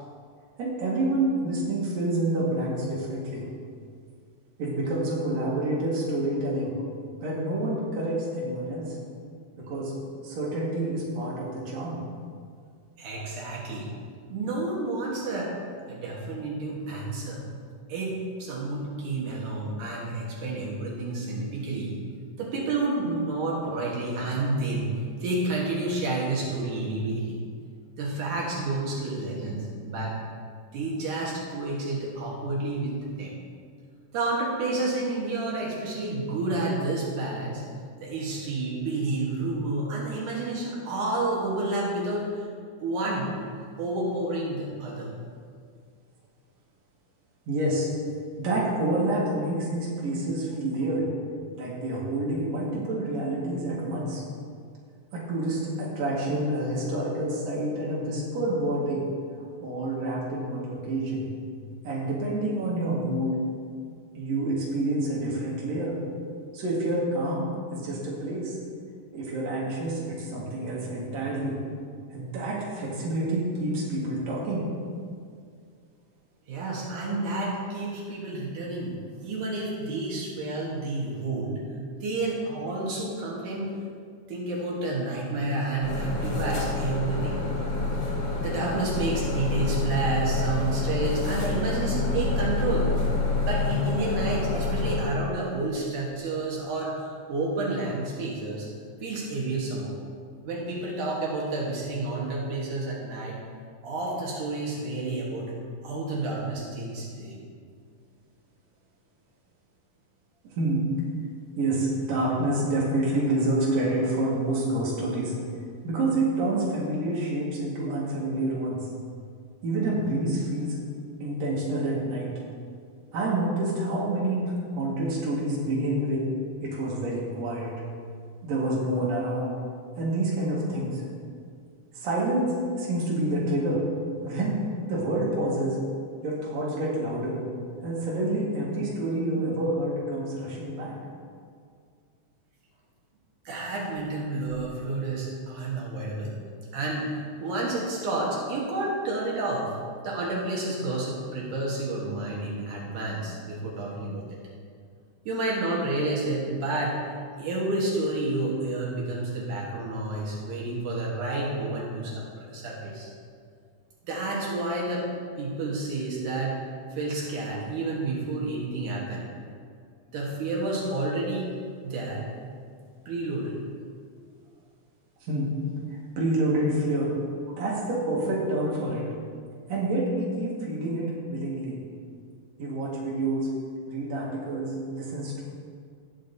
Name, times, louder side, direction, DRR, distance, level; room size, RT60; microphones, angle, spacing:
voice 1, 0.6-3.5 4.6-6.7 7.2-9.0 9.5-9.9 10.2-12.0 47.5-47.9 48.4-51.1 51.5-54.2 55.1-59.0 59.6-61.3 61.8-63.4 64.1-66.0 66.5-68.6 69.1-71.6 72.1-74.6 110.6-110.8 111.6-115.3 115.8-118.8 119.6-120.8 121.2-122.3 123.1-124.4 124.7-126.2 126.6-127.7 128.4-129.6 130.0-131.0 132.0-132.5 132.8-133.8 134.2-134.6 134.9-135.8 136.2-137.4 137.8-140.9 175.2-175.5 176.2-177.1 177.6-179.1 179.7-181.8 182.6-183.5 183.8-185.4, right 1 dB, 60° right, -5 dB, 2.8 m, -28 dB
voice 2, 13.0-13.9 14.3-15.5 15.9-17.4 17.9-21.9 22.4-24.9 25.2-27.4 28.0-30.2 30.7-33.3 34.1-37.6 38.0-42.5 42.8-43.4 43.8-45.1 76.5-78.9 79.2-81.6 82.0-83.7 84.3-87.4 88.4-92.9 93.5-98.7 99.0-99.9 100.4-103.4 103.8-105.5 105.8-107.5 143.5-146.3 146.7-149.7 150.0-154.3 155.3-157.0 157.4-163.1 164.0-165.0 165.4-166.6 166.9-169.2 170.1-171.5 171.8-172.2 173.1-173.5, right 2 dB, 80° right, -3 dB, 2.8 m, -30 dB
sound 1, 85.8-95.0, left 3 dB, 40° left, 2.1 m, -27 dB
18.0 x 6.2 x 2.7 m, 2.1 s
omnidirectional pair, 3.5 m